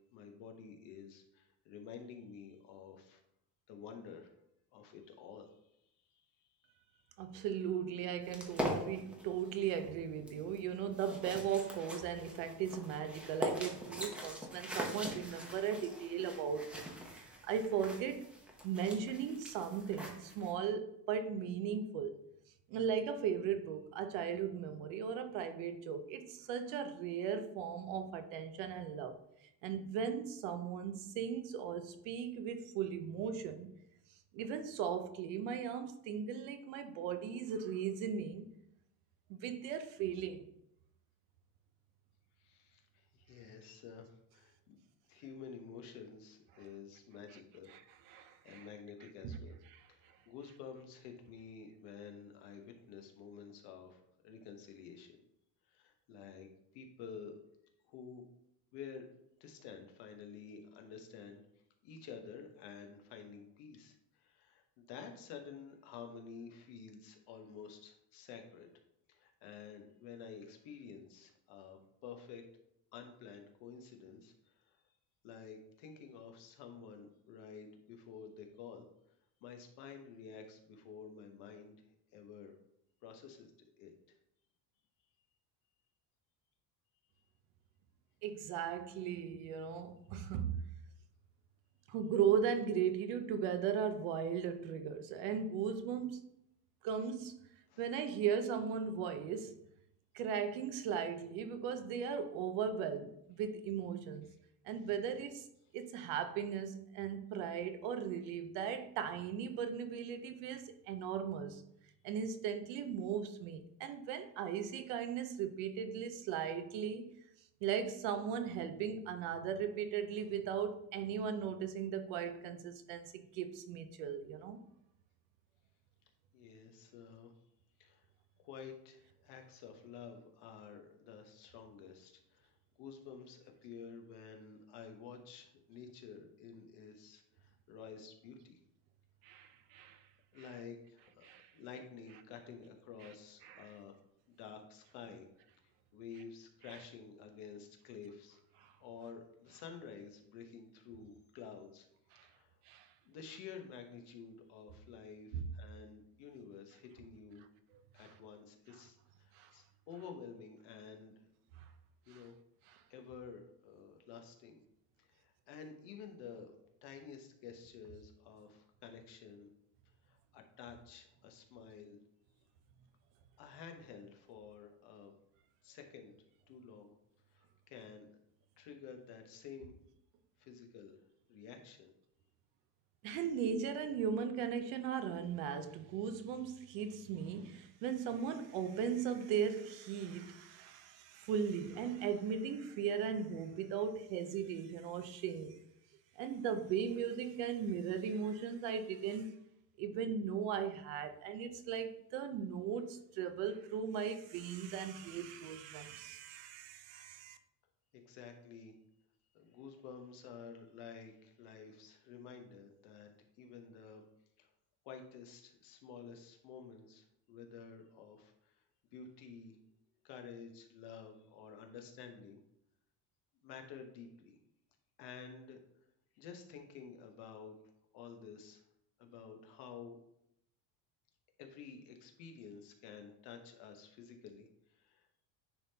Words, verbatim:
my body is reminding me of the wonder of it all. Absolutely, I can totally, totally agree with you. You know, the bev of cause and effect is magical. I get goosebumps when someone remember a detail about me. I forget mentioning something small but meaningful, like a favorite book, a childhood memory, or a private joke. It's such a rare form of attention and love. And when someone sings or speak with full emotion, even softly, my arms tingle like my body is reasoning with their feeling. Yes, uh, human emotions is magical and magnetic as well. Goosebumps hit me when I witness moments of reconciliation, like people who were distant finally understand each other and finding peace. That sudden harmony feels almost sacred. And when I experience a perfect, unplanned coincidence, like thinking of someone right before they call, my spine reacts before my mind ever processes it. Exactly, you know. Growth and gratitude together are wild triggers, and goosebumps comes when I hear someone voice cracking slightly because they are overwhelmed with emotions, and whether it's it's happiness and pride or relief, that tiny vulnerability feels enormous and instantly moves me. And when I see kindness repeatedly slightly, like someone helping another repeatedly without anyone noticing, the quiet consistency gives me chill, you know. Yes, uh, quiet acts of love are the strongest. Goosebumps appear when I watch nature in its rawest beauty, like uh, lightning cutting across a dark sky, waves crashing against cliffs, or the sunrise breaking through clouds. The sheer magnitude of life and universe hitting you at once is s- overwhelming and, you know, ever uh, lasting. And even the tiniest gestures of connection, a touch, a smile, a handheld for a second too long, can trigger that same physical reaction. And nature and human connection are unmatched. Goosebumps hits me when someone opens up their heat fully and admitting fear and hope without hesitation or shame. And the way music can mirror emotions I didn't even know I had. And it's like the notes travel through my veins and raise goosebumps. Exactly. Goosebumps are like life's reminder that even the quietest, smallest moments, whether of beauty, courage, love, or understanding, matter deeply. And just thinking about all this, about how every experience can touch us physically,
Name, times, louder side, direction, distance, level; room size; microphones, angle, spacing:
voice 1, 0.1-3.2 3.7-4.3 4.7-5.5 6.1-6.2 6.9-7.0 42.4-44.8 45.1-47.7 48.4-49.6 49.9-55.2 55.7-56.5 56.7-57.4 57.8-58.2 58.7-59.1 59.4-61.4 61.8-68.7 69.1-72.4 72.9-74.8 75.2-78.9 79.4-81.8 82.1-82.6 83.0-83.5 83.8-83.9 97.7-97.9 113.9-114.0 126.3-127.3 127.8-128.1 128.4-138.6 139.4-139.5 140.3-144.0 144.3-145.3 145.9-148.4 148.8-151.9 152.2-152.5 153.0-157.4 157.9-161.1 162.1-162.3 162.9-164.6 165.0-166.5 166.8-169.5 170.1-172.0 173.4-175.1 175.6-176.1 176.5-176.9 177.3-178.1 178.6-179.8 180.4-181.0 181.3-181.9 207.9-208.7 209.3-213.1 213.4-214.0 214.4-214.5 214.8-218.6 218.9-219.6 220.0-222.4 223.4-224.4 225.0-225.6 226.2-227.6 227.9-228.6 229.0-230.0 231.4-235.1, left 6 dB, 70° left, 1.2 m, -51 dB
voice 2, 7.2-18.3 18.6-22.2 22.7-29.2 29.6-33.7 34.3-38.5 39.3-40.5 48.1-48.7 88.2-90.6 91.9-96.2 96.8-97.4 97.8-99.6 100.1-104.3 104.6-105.5 105.7-111.6 112.0-117.1 117.6-124.6 139.2-140.0 141.2-141.5 143.4-143.6 148.6-148.7 152.1-152.3 152.7-152.9 155.3-155.5 157.7-158.1 159.3-159.5 162.1-162.2 183.0-195.6 196.2-199.4 199.8-207.4, right 7 dB, 90° right, 0.8 m, -37 dB
sound 1, 8.3-20.5, equal, 5° right, 0.8 m, -43 dB
9.8 x 3.7 x 2.8 m
cardioid pair, 155°, 42 cm